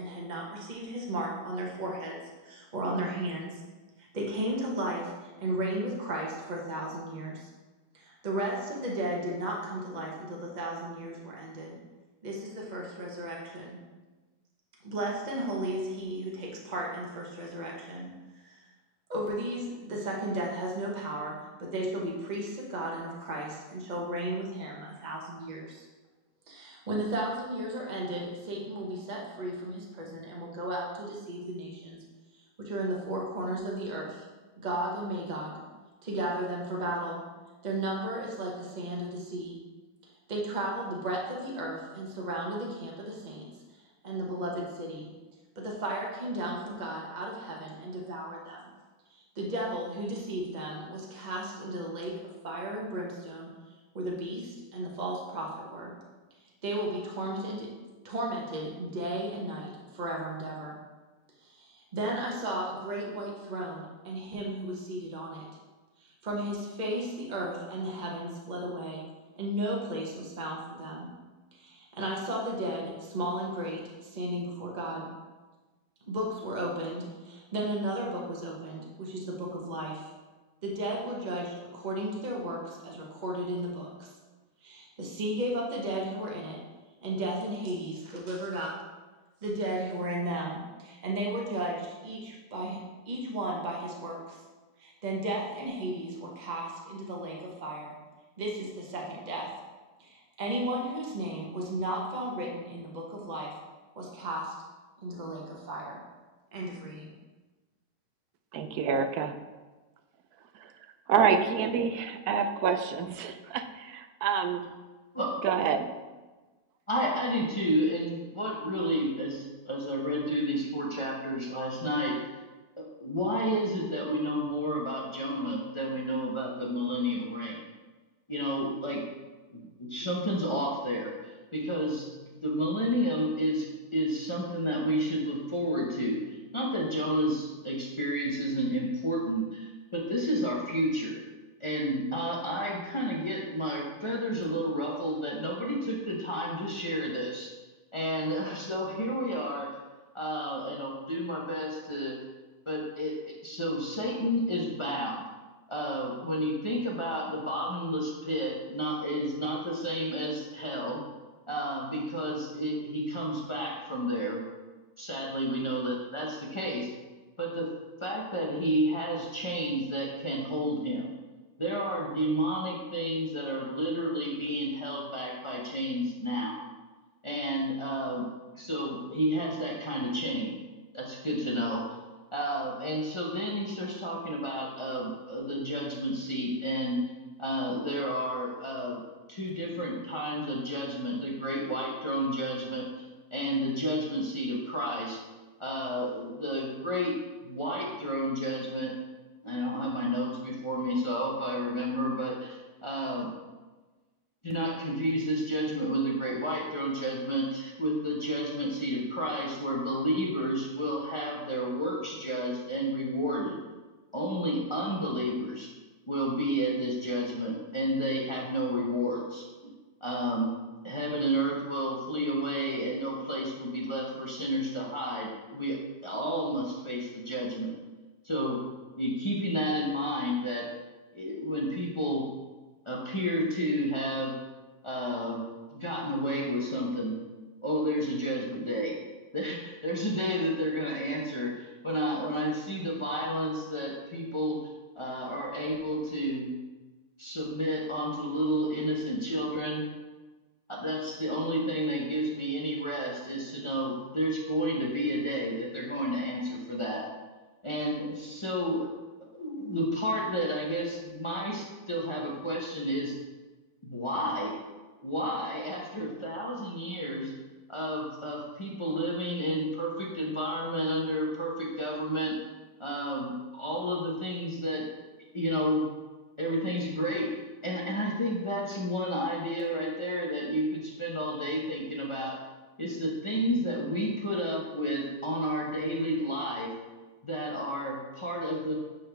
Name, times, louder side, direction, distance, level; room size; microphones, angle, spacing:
voice 1, 0.0-3.6 4.0-7.5 7.9-11.8 12.2-13.8 14.8-18.1 18.4-18.6 19.1-25.8 26.5-32.0 32.6-34.2 34.6-35.6 36.0-37.2 37.6-39.6 40.3-43.5 44.0-45.1 45.5-48.7 49.1-52.2 52.4-53.5 53.9-55.9 56.6-57.7 58.0-60.8 61.4-65.5 66.0-69.0 69.4-71.1 71.5-75.1 76.1-80.1 80.6-84.1 84.6-86.6 87.0-88.7 89.4-92.8 93.1-94.4 94.8-98.0 98.4-99.5 100.0-103.5 104.0-104.5 105.0-106.0 106.5-107.1, right 1 dB, 30° right, 1.1 m, -34 dB
voice 2, 108.5-109.4 111.1-114.7 115.4-115.9, right 6 dB, 75° right, 1.1 m, -27 dB
voice 3, 116.9-122.3 122.8-127.7 128.3-129.0 129.5-133.7 133.9-141.2 141.6-147.5 147.9-149.8 150.1-152.2 152.7-153.1 153.4-155.3 155.7-161.0 161.5-164.4 165.0-166.9 167.4-167.7 168.0-171.1 171.6-176.6 177.2-178.3 178.5-180.6 180.9-181.8 182.3-187.0 187.4-189.0 189.3-192.9 193.3-195.2 195.6-197.1 197.4-198.9 199.4-203.3 204.4-213.6 214.1-215.7 216.1-219.7 220.0-220.5 220.8-227.8 228.2-228.6 229.0-230.7 231.1-232.2 232.9-234.4 234.8-235.4 235.7-237.2 237.6-239.0 239.3-244.6 245.0-246.5 247.2-249.8 250.7-257.1 257.6-258.9 259.3-263.1 263.8-264.6 265.0-267.3 267.7-272.4 272.8-274.9 275.3-275.8 276.4-282.4 282.8-286.7 287.2-288.7, equal, 25° left, 0.7 m, -31 dB
10.5 x 3.8 x 3.4 m
omnidirectional pair, 1.7 m